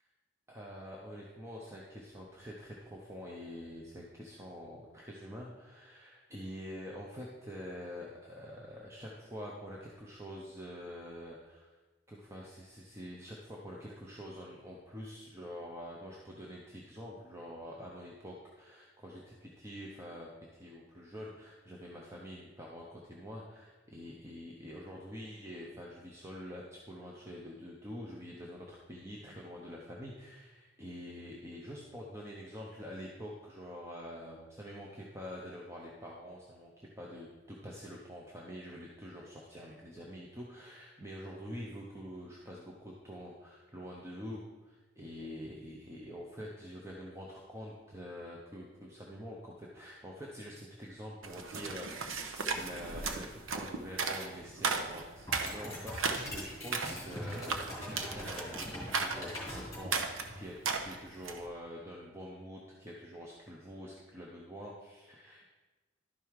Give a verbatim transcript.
Euh, honnêtement, c'est une question très très profonde et c'est une question très humaine. Et euh, en fait, euh, euh, chaque fois qu'on a quelque chose, euh, que, enfin, c'est, c'est, c'est- chaque fois qu'on a quelque chose en, en plus, genre, euh, moi je peux donner un petit exemple, genre à mon époque, quand j'étais petit, enfin petit ou plus jeune, j'avais ma famille, mes parents à côté de moi, et, et, et aujourd'hui, euh, enfin, je vis seul un petit peu loin de, chez- de, de d'où, je vis dans un autre pays, très loin de la famille. Et, et juste pour te donner un exemple, à l'époque, genre, euh, ça ne me manquait pas d'aller voir les parents, ça ne me manquait pas de, de passer le temps en famille, je voulais toujours sortir avec les amis et tout. Mais aujourd'hui, il faut que je passe beaucoup de temps loin de eux. Et, et- et en fait, je viens de me rendre compte euh, que, que ça me manque, en fait. En fait, c'est juste un petit exemple pour dire euh, la, la toute grande nouvelle, mais c'est c'est vraiment parce que je pense euh, quelqu'un qui est toujours content, qui est, qui est toujours euh, dans le bon mood, qui a toujours ce qu'il vaut, ce qu'il a besoin.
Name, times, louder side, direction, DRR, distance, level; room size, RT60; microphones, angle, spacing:
voice 1, 0.5-11.7 12.1-20.3 20.6-65.5, equal, 15° right, -3 dB, 0.9 m, -46 dB
sound 1, 51.2-61.5, right 4 dB, 85° right, 0.8 m, -36 dB
sound 2, 55.3-60.4, left 1 dB, 15° left, 3.0 m, -42 dB
11.5 x 5.5 x 4.7 m, 1.2 s
head